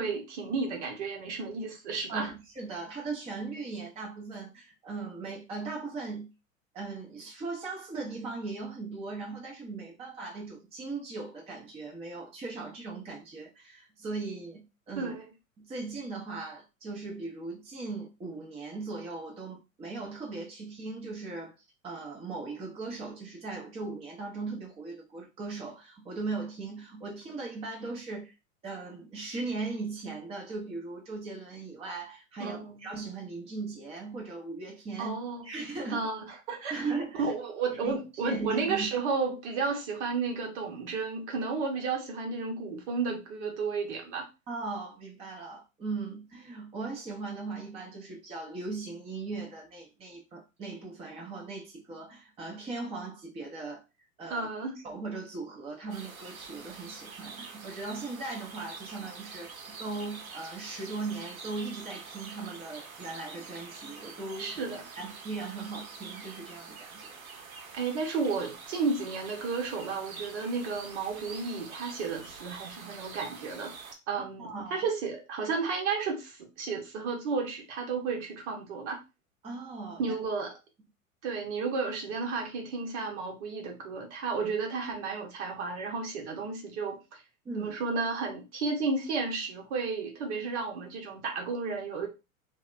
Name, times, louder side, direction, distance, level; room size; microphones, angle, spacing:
voice 1, 0.0-2.3 15.0-15.2 32.4-32.8 35.0-35.4 35.9-36.9 37.1-44.3 54.3-54.8 64.4-64.8 67.7-73.7 74.1-79.0 80.0-80.6 81.2-87.2 87.5-92.1, right 4 dB, 55° right, 1.0 m, -32 dB
voice 2, 2.1-6.3 6.7-15.1 15.6-21.5 21.8-28.3 28.6-35.2 35.4-36.1 36.7-37.3 37.8-38.0 38.2-38.9 44.5-53.8 54.2-54.5 54.8-59.5 59.8-64.5 65.0-67.1 74.4-74.9 79.4-80.1 87.4-87.7, right 3 dB, 15° right, 0.7 m, -38 dB
sound 1, 55.9-73.9, right 5 dB, 85° right, 0.8 m, -46 dB
2.7 x 2.2 x 2.4 m
figure-of-eight pair, 95°, 41 cm